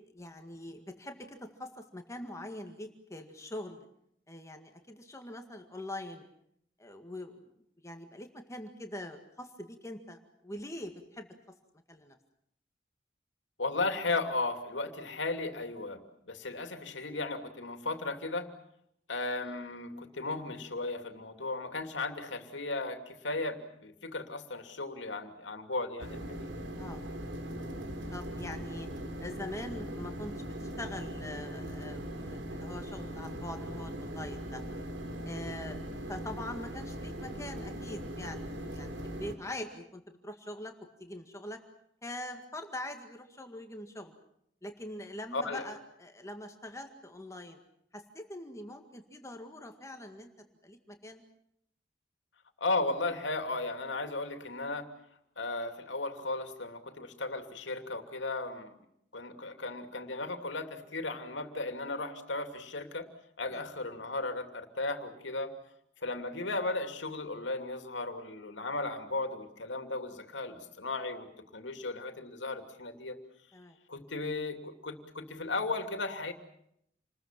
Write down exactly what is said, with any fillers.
يعني بتحب كده تخصّص مكان معيّن ليك للشغل، آآ يعني أكيد الشغل مثلًا أونلاين آآ ويعني يبقى ليك مكان كده خاص بيك أنت، وليه بتحب تخصّص مكان لنَفْسك؟ والله الحقيقة آه، في الوقت الحالي أيوه، بس للأسف الشديد يعني كنت من فترة كده آمم، كنت مهمل شوية في الموضوع، وما كانش عندي خلفية كفاية بفكرة أصلًا الشغل عن عن بُعد يعني الحقيقة. آه. آه، يعني زمان ما كنتش بتشتغل آآ اللي هو شغل عن بُعد اللي هو الأونلاين ده، آآ فطبعًا ما كانش ليك مكان أكيد يعني، يعني في البيت عادي كنت بتروح شغلك وبتيجي من شغلك كفرد عادي بيروح شغله وييجي من شغله، لكن آه، لمّا ل بقى آآ لمّا اشتغلت أونلاين حسيت إن ممكن في ضرورة فعلًا إن أنت تبقى ليك مكان؟ آه، والله الحقيقة آه، يعني أنا عايز أقول لِك إن أنا آآ، في الأول خالص لمّا كنت باشتغل في شركة وكده م كان ك كان كان دماغي كلّها تفكير عن مبدأ إن أنا أروح أشتغل في الشركة، آجي آخر أيوه، النهار أر أرتاح وكده، فلمّا جه بقى بدأ الشغل الأونلاين يظهر وال والعمل عن بُعد والكلام ده والذكاء الاصطناعي والتكنولوجيا والحاجات اللي ظهرت فينا ديّة، تمام، كنت ب ك كنت كنت في الأول كده الحقيقة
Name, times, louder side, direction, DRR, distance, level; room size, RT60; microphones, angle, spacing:
voice 1, 0.1-3.9 4.3-6.2 6.8-7.5 7.8-11.3 11.9-12.2 26.8-27.0 28.1-28.9 29.2-30.3 30.6-34.6 35.2-40.7 41.0-41.6 42.0-44.1 44.6-47.6 47.9-50.3 50.6-51.2 63.5-63.6 73.5-73.8, left 1 dB, 15° left, 5 dB, 1.9 m, -43 dB
voice 2, 13.6-18.5 19.1-26.5 45.3-45.7 52.6-54.9 55.4-58.7 59.1-63.1 63.4-65.5 66.0-71.3 71.5-73.2 73.9-76.3, left 3 dB, 90° left, 6 dB, 2.8 m, -35 dB
sound 1, 26.0-39.3, equal, 85° right, 3.4 m, -40 dB
28.5 x 21.0 x 7.5 m, 0.75 s
head